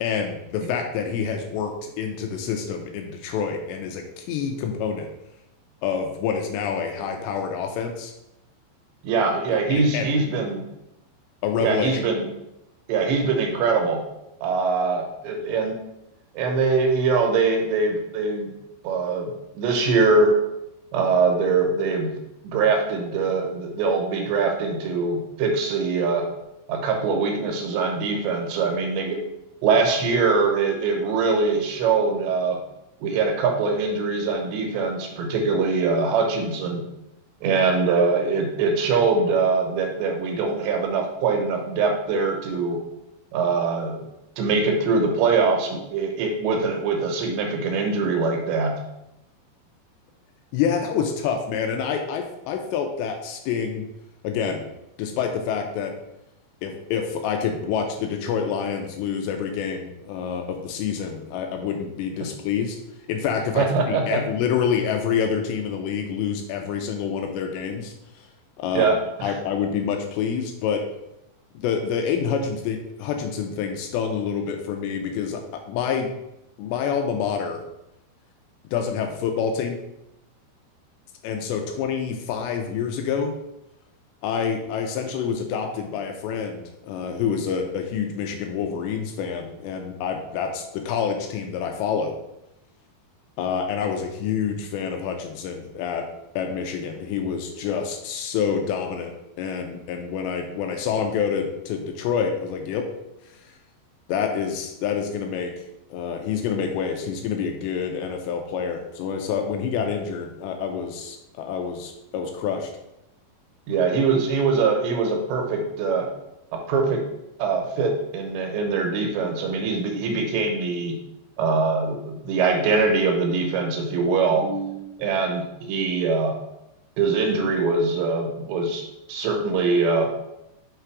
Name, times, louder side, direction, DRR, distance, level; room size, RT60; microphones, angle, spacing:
voice 1, 0.0-5.1 5.8-8.1 9.5-10.1 11.4-12.0 50.5-53.8 54.2-54.7 55.0-55.9 56.6-62.8 63.1-67.9 68.6-69.0 69.2-70.8 71.6-76.1 76.6-77.6 78.7-79.8 81.2-83.3 84.2-92.1 93.4-96.1 96.4-99.1 99.4-102.9 104.1-105.5 105.9-112.7, left 7 dB, 85° left, 4 dB, 2.7 m, -27 dB
voice 2, 9.0-10.6 11.6-12.2 12.9-14.0 14.4-15.7 16.3-18.5 18.8-20.4 20.9-22.2 22.4-26.3 26.7-29.2 29.6-32.6 33.0-36.9 37.4-42.8 43.3-44.0 44.4-48.8 63.6-64.2 68.7-69.3 113.7-116.1 116.5-117.0 117.4-121.0 121.4-126.3 127.0-130.1, right 4 dB, 80° right, 2 dB, 3.2 m, -23 dB
6.9 x 3.3 x 4.7 m, 0.88 s
omnidirectional pair, 5.1 m